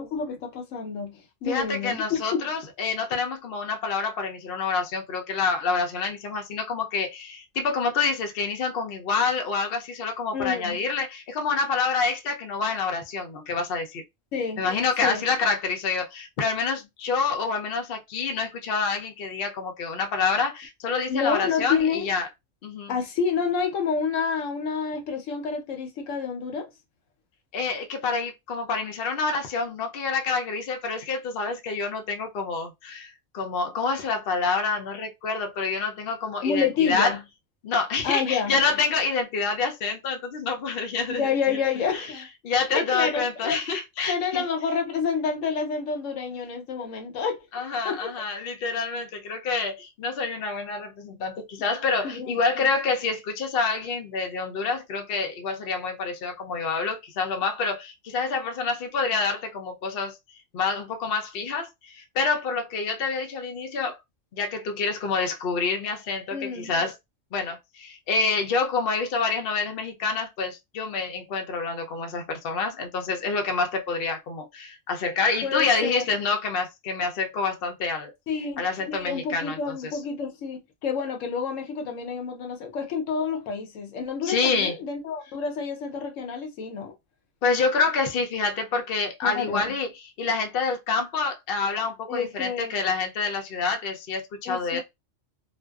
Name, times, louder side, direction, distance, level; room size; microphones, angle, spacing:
voice 1, 0.0-2.4 10.3-10.8 14.3-14.7 15.0-15.2 21.1-22.1 22.9-26.7 36.4-37.2 38.0-38.6 41.1-42.3 42.7-43.6 44.1-47.4 47.8-48.1 52.0-52.7 66.3-66.7 75.4-76.0 78.3-86.9 89.2-89.8 92.1-92.8 94.5-94.8, left 6 dB, 75° left, 1.0 m, -28 dB
voice 2, 1.5-14.0 14.6-22.3 22.6-22.9 27.5-37.1 37.6-41.6 41.9-42.1 42.4-44.4 47.5-60.1 60.5-64.0 64.3-66.9 67.3-78.1 78.6-79.7 84.2-84.8 87.4-89.9 90.2-94.8, left 4 dB, 55° left, 0.7 m, -27 dB
2.5 x 2.2 x 2.2 m
omnidirectional pair, 1.3 m